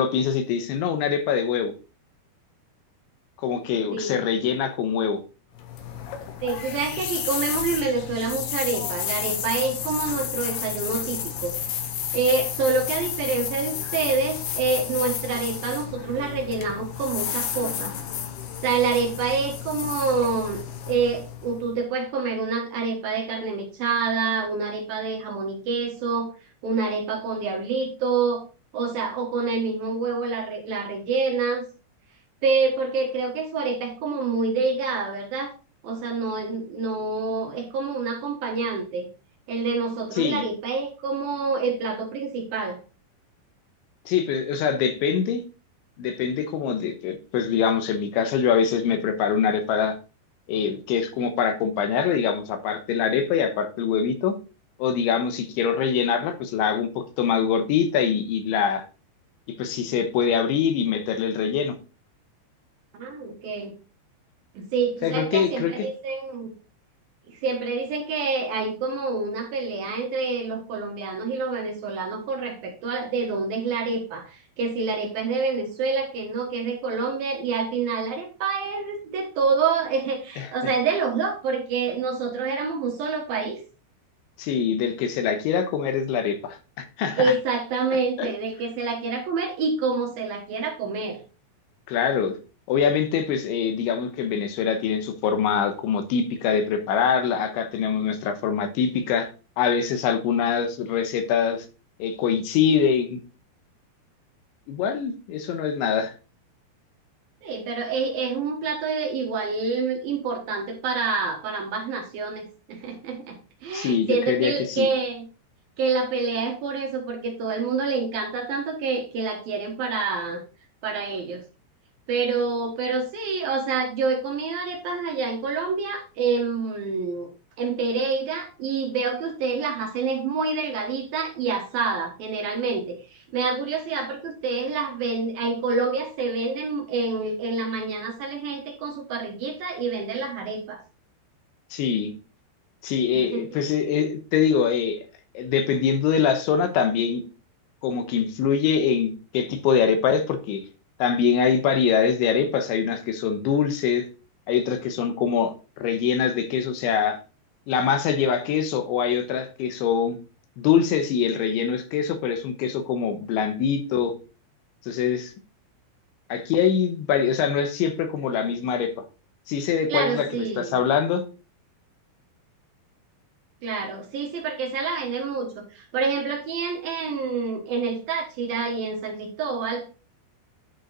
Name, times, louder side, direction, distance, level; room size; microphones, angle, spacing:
voice 1, 0.0-1.7 3.4-5.2 40.1-40.4 44.1-45.4 46.0-50.0 50.5-54.4 54.8-58.8 59.6-61.8 65.0-65.9 80.4-80.5 84.4-87.3 88.2-88.3 91.9-92.4 92.7-99.3 99.6-101.6 102.0-103.2 104.7-106.1 113.7-114.9 141.7-142.1 142.8-145.0 145.3-147.2 147.8-150.6 151.0-154.1 154.5-157.2 157.7-160.2 160.6-164.1 164.8-165.3 166.3-168.9 169.5-171.2, left 7 dB, 85° left, 3.4 m, -24 dB
sound 1, 5.6-21.7, left 9 dB, 70° left, 2.9 m, -32 dB
voice 2, 6.4-11.5 12.1-17.9 18.6-26.3 26.6-28.4 28.7-31.7 32.4-35.5 35.8-39.1 39.5-42.8 62.9-63.8 64.6-66.5 67.3-83.6 87.2-91.2 107.4-115.3 115.8-120.4 120.8-121.4 122.1-127.3 127.6-140.8 143.1-143.4 169.9-170.8 173.6-179.9, right 4 dB, 65° right, 2.7 m, -27 dB
11.0 x 5.3 x 4.0 m
omnidirectional pair, 5.3 m